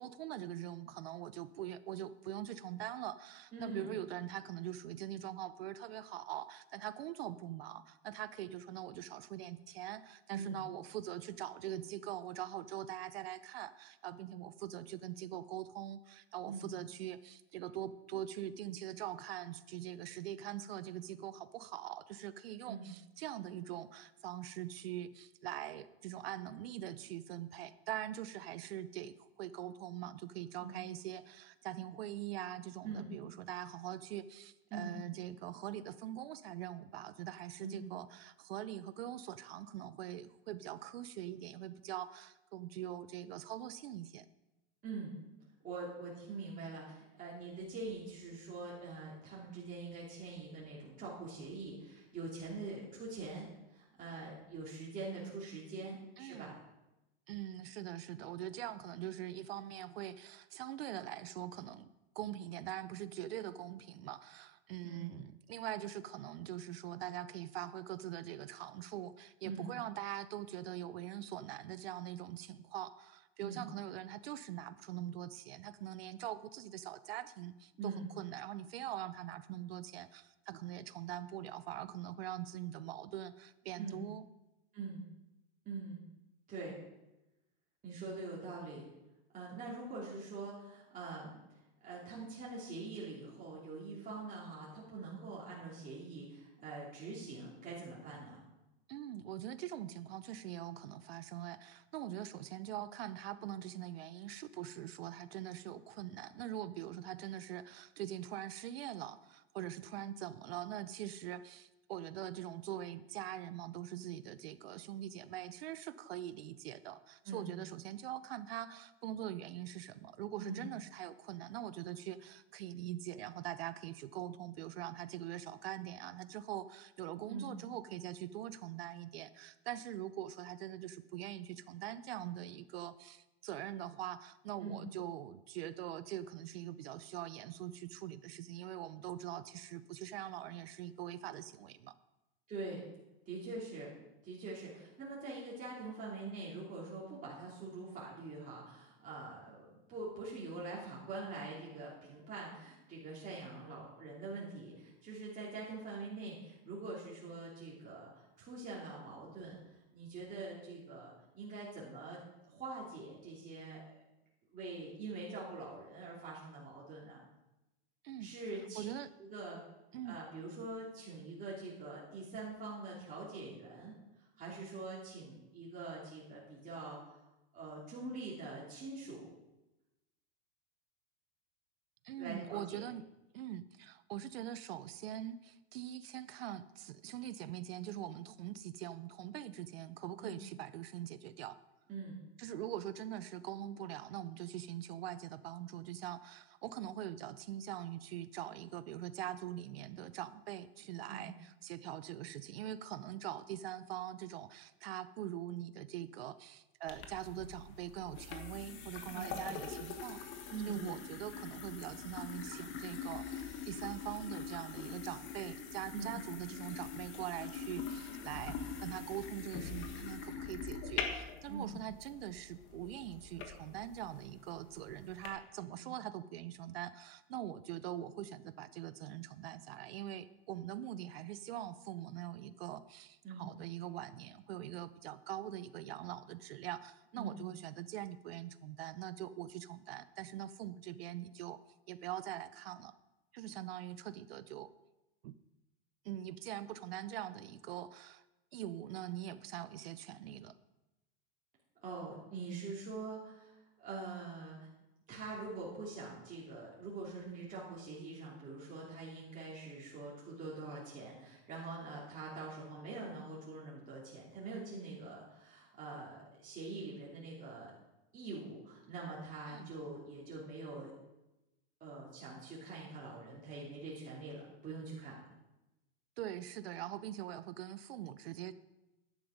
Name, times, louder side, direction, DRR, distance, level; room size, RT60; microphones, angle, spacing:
voice 1, 0.0-44.3 56.2-56.6 57.3-61.9 62.2-84.3 98.9-141.9 168.0-168.3 168.8-169.1 169.9-170.2 182.0-183.0 183.3-191.6 192.4-210.2 210.7-241.6 241.9-242.9 243.3-244.7 245.2-245.4 246.0-248.2 248.5-250.5 269.5-269.7 276.2-278.5, right 13 dB, 70° right, 15 dB, 0.6 m, -43 dB
voice 2, 3.5-3.9 10.3-10.7 16.4-16.7 22.7-22.9 30.6-30.8 32.8-33.1 34.7-35.0 37.6-37.9 44.8-45.1 45.6-56.6 64.8-65.1 69.4-69.7 73.4-73.7 77.8-78.1 83.8-84.0 84.7-85.0 85.6-86.0 86.5-86.8 87.8-88.9 89.3-91.4 91.8-98.4 117.2-117.5 120.4-120.7 127.3-127.6 134.6-134.8 142.5-142.8 143.3-143.9 144.2-162.2 162.5-163.8 164.5-167.2 168.2-168.8 169.2-169.6 170.0-177.2 177.5-179.3 182.2-182.8 190.2-190.4 191.9-192.2 201.1-201.3 209.1-209.4 210.5-210.9 215.9-216.2 218.3-218.6 221.5-221.8 225.7-225.9 233.2-233.5 237.2-237.4 251.8-254.7 255.1-267.7 268.1-270.9 271.8-275.2, right 3 dB, 25° right, -6 dB, 3.0 m, -44 dB
sound 1, 206.9-225.3, left 6 dB, 40° left, 1.6 m, -44 dB
11.5 x 8.8 x 5.1 m, 0.97 s
hypercardioid pair, 130°, 32 cm